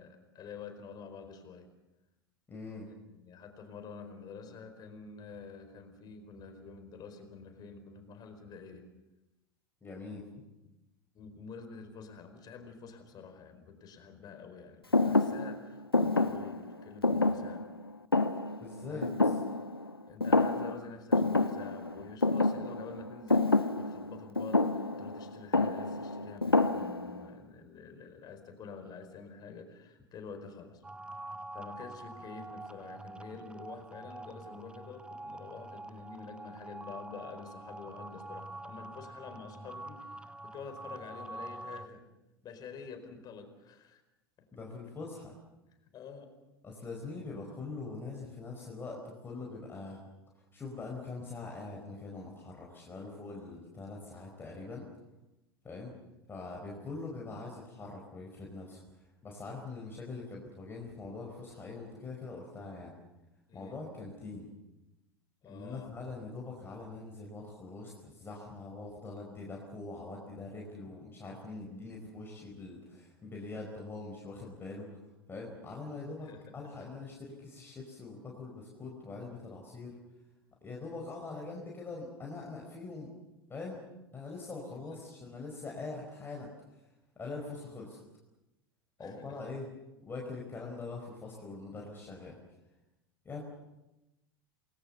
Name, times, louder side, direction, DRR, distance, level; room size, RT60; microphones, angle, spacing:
voice 1, 0.0-1.7 2.9-8.9 11.1-17.7 18.8-19.3 20.1-30.8 31.5-42.0 42.4-44.0 44.4-44.5 45.9-46.3 63.5-63.8 65.4-65.9 76.2-76.9 84.7-85.0 89.0-89.4, left 5 dB, 35° left, 7 dB, 4.7 m, -48 dB
voice 2, 2.5-2.9 9.8-10.2 18.6-19.3 44.5-45.4 46.6-50.0 50.5-54.9 55.6-55.9 56.3-62.9 63.5-64.5 65.5-74.9 75.3-80.0 80.6-83.1 83.5-83.8 84.1-86.9 87.1-88.0 89.0-89.7 90.0-92.4 93.2-93.5, left 3 dB, 20° left, -1 dB, 4.9 m, -43 dB
Thump thud, 14.9-19.9 20.2-20.8 21.1-27.2, left 2 dB, 85° left, 0.9 m, -28 dB
sound 1, 30.8-41.9, right 2 dB, 10° right, 0.9 m, -46 dB
28.0 x 20.5 x 6.9 m, 0.97 s
figure-of-eight pair, 80°, 12 cm